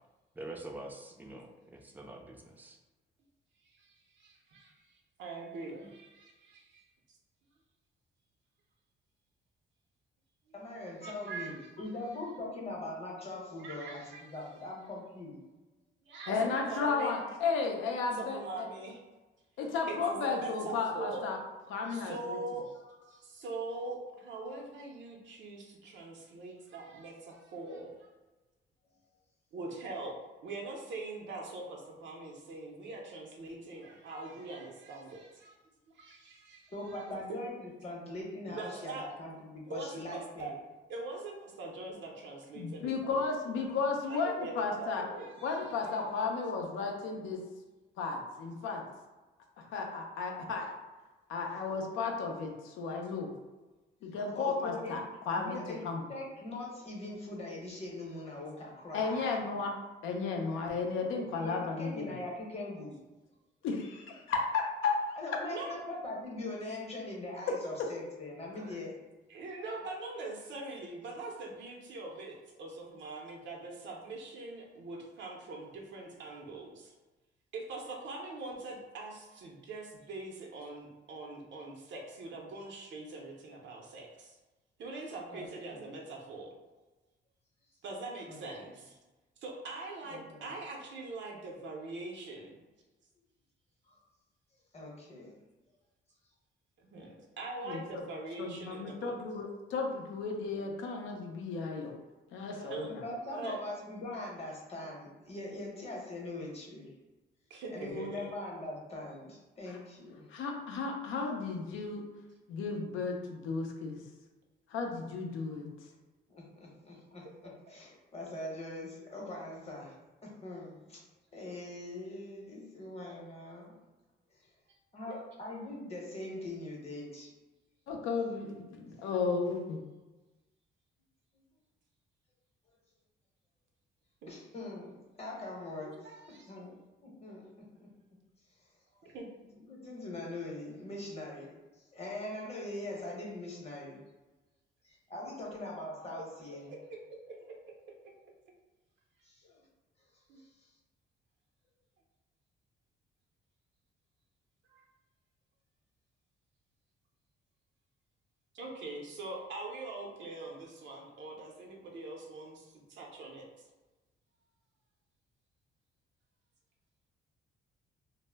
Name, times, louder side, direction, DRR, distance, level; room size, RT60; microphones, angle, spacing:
voice 1, 0.4-2.8, right 2 dB, 10° right, 2 dB, 0.4 m, -46 dB
voice 2, 3.6-6.8 10.5-10.6 11.0-11.7 13.6-14.4 16.1-17.2 18.1-19.0 19.9-21.3 21.9-22.7 23.1-27.9 29.5-30.2 30.4-35.5 35.9-37.2 38.6-39.1 39.7-40.5 40.9-43.3 44.0-46.0 65.4-65.8 68.5-68.8 69.3-76.9 77.5-84.4 84.8-86.5 87.8-89.0 89.4-92.6 96.9-99.1 102.6-102.9 103.3-103.6 107.5-108.3 124.7-124.8 125.1-125.2 134.2-134.3 135.8-136.6 139.0-139.3 147.3-147.4 150.3-150.4 154.7-154.8 158.5-163.5, right 2 dB, 70° right, 0 dB, 0.5 m, -43 dB
voice 3, 10.5-14.0 14.3-15.4 36.7-40.5 54.3-55.0 55.3-55.8 56.1-59.4 61.1-62.9 65.2-69.0 85.3-85.5 85.7-85.8 88.3-88.4 90.1-90.5 94.7-95.3 102.9-106.9 107.7-110.3 116.3-120.0 120.2-121.0 121.3-123.8 124.9-127.3 134.3-135.9 136.5-136.8 137.0-137.9 139.6-141.5 141.9-144.0 144.8-146.7 149.2-149.6 150.3-150.4, left 2 dB, 30° left, -2 dB, 0.8 m, -42 dB
voice 4, 16.3-18.7 19.6-21.4 21.7-22.4 42.6-45.1 45.4-47.4 48.0-48.8 49.6-50.7 51.3-53.3 54.0-55.0 55.3-55.6 55.8-56.0 58.9-59.7 60.0-62.2 63.6-65.1 97.6-97.8 98.4-102.0 102.3-103.0 110.3-112.0 112.5-114.0 114.7-115.7 127.9-129.8, left 4 dB, 90° left, 2 dB, 0.5 m, -34 dB
2.1 x 2.0 x 3.3 m, 1.2 s
cardioid pair, 90°, 20 cm